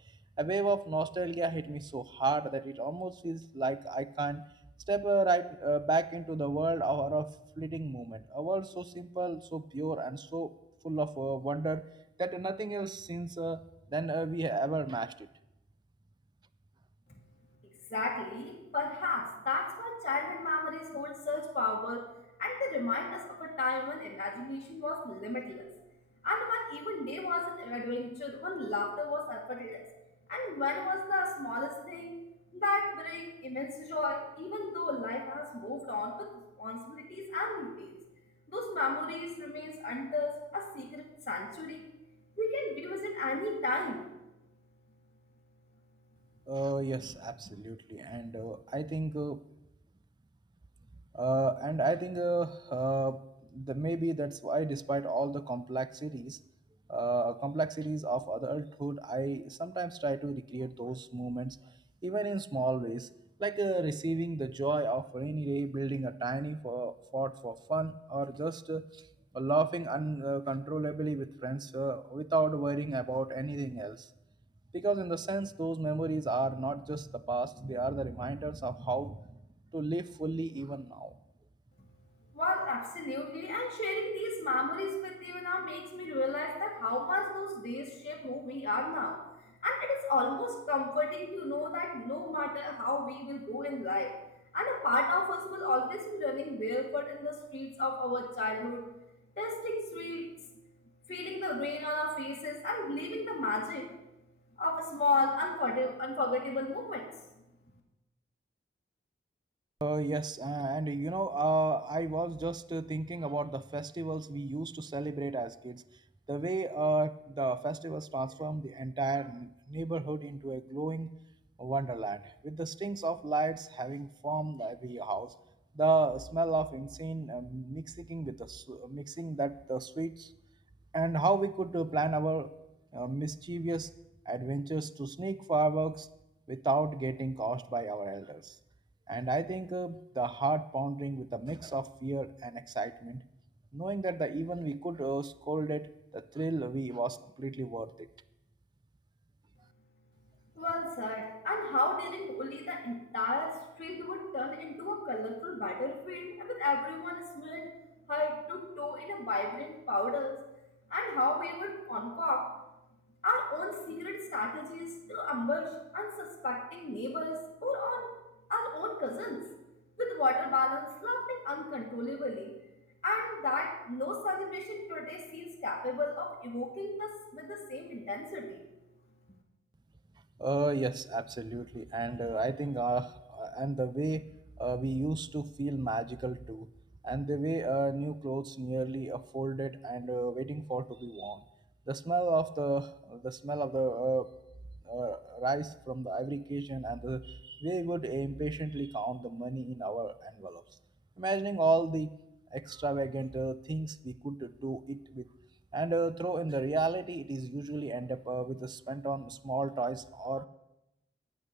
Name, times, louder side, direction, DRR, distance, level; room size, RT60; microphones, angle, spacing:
voice 1, 0.4-4.4 4.9-7.3 7.6-10.5 10.8-11.9 12.2-13.6 13.9-15.3 46.5-49.4 51.1-53.2 53.5-56.4 56.9-61.6 62.0-63.1 63.4-69.0 69.3-74.1 74.7-79.4 79.7-81.1 109.8-115.8 116.3-121.1 121.6-125.3 125.7-130.3 130.9-132.5 132.9-133.9 134.3-136.1 136.5-138.6 139.1-143.2 143.7-145.9 146.1-148.1 180.4-184.3 184.6-186.7 187.0-191.4 191.9-194.3 194.8-200.6 201.2-202.1 202.5-205.3 205.7-210.5, right 3 dB, 25° right, 17 dB, 0.4 m, -33 dB
voice 2, 17.9-22.0 22.4-25.7 26.2-29.8 30.3-32.2 32.5-36.3 36.6-38.0 38.5-41.8 42.4-44.0 82.3-89.2 89.6-94.1 94.5-98.8 99.4-100.3 101.1-103.9 104.6-107.1 150.6-157.7 158.1-160.4 160.9-162.5 163.2-168.1 168.5-169.4 170.0-172.5 173.0-178.6, left 2 dB, 40° left, -4 dB, 1.6 m, -33 dB
12.5 x 8.5 x 6.5 m, 0.90 s
head